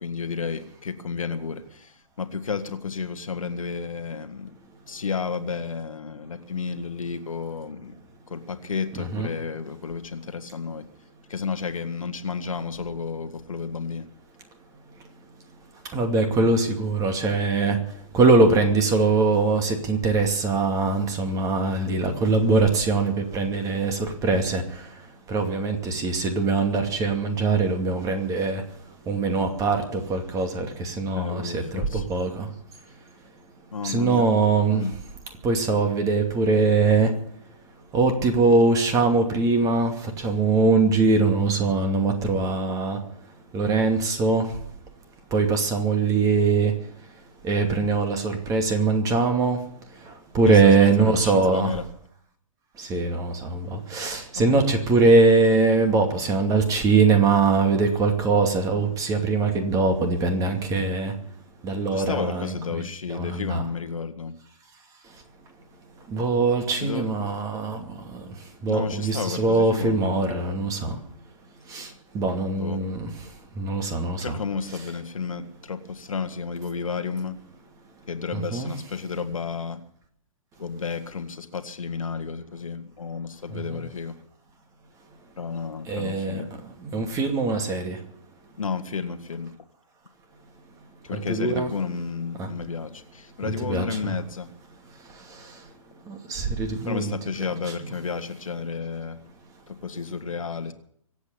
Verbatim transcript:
quindi io direi che conviene pure. Ma più che altro così possiamo prendere ehm, sia, vabbè, l'Happy Meal lì co- col pacchetto e Mhm. pure quello che ci interessa a noi. Perché sennò c'è che non ci mangiamo solo co- con quello per bambini. Vabbè, quello sicuro, cioè, quello lo prendi solo se ti interessa, insomma, lì la collaborazione per prendere le sorprese. Però ovviamente sì, se dobbiamo andarci a mangiare dobbiamo prendere un menù a parte o qualcosa, perché Eh, sennò quello si per è troppo forza. poco. Se Mamma mia. no, poi stavo a vedere pure, o tipo usciamo prima, facciamo un giro, non lo so, andiamo a trovare Lorenzo, poi passiamo lì e prendiamo la sorpresa e mangiamo, Questa oppure sarebbe non lo una scelta so, vera. sì, non lo so, boh. Se no c'è pure, boh, possiamo andare al cinema, vedere qualcosa, o sia prima che dopo, dipende anche Ci stava dall'ora in qualcosa da cui dobbiamo uscite, figo non mi andare. ricordo. Boh, al Ci so- cinema. Boh, No, ho ci visto stava qualcosa di solo figo, film mo. horror, non lo so. Boh, Boh. non, non lo so, non lo Che so. comunque sta a vedere un film troppo strano, si chiama tipo Vivarium, che dovrebbe essere una Mhm, specie di roba tipo backrooms, spazi liminali, cose così. Oh, ma sta a vedere pare mhm. figo. Però no, ancora non ho È, finito. è un film o una serie? No, un film, un film. Perché Quanto le serie dura? T V non, Ah, non mi piace. Dura non ti tipo un'ora e piacciono? mezza. Serie Però mi sta a T V non ti piacere, vabbè, piace. perché mi piace il genere un po' così surreale.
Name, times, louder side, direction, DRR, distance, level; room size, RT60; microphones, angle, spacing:
voice 1, 0.0-4.5 4.9-8.0 8.3-10.8 11.3-14.1 31.1-32.0 33.7-34.3 34.7-34.9 50.4-51.8 54.3-54.6 61.9-64.4 66.8-67.1 68.7-70.6 72.5-72.9 74.2-77.4 78.1-79.8 80.6-84.1 85.4-86.5 88.6-89.5 91.0-94.5 96.9-99.2 99.7-100.7, left 5 dB, 75° left, 9 dB, 1.7 m, -32 dB
voice 2, 9.0-9.3 15.9-17.8 18.1-24.6 25.3-28.6 29.1-32.5 33.8-34.8 35.4-37.1 37.9-43.0 43.5-44.5 45.3-46.7 47.4-49.6 50.3-51.7 52.8-61.1 61.6-63.6 66.1-67.8 68.6-71.0 71.7-71.9 72.1-73.1 73.6-74.4 78.3-78.7 83.7-83.8 85.9-86.4 86.8-88.0 91.1-91.7 92.4-92.5 93.7-94.1 96.1-97.1, right 3 dB, 20° right, 5 dB, 2.4 m, -22 dB
24.5 x 8.3 x 7.0 m, 0.66 s
figure-of-eight pair, 125°, 18 cm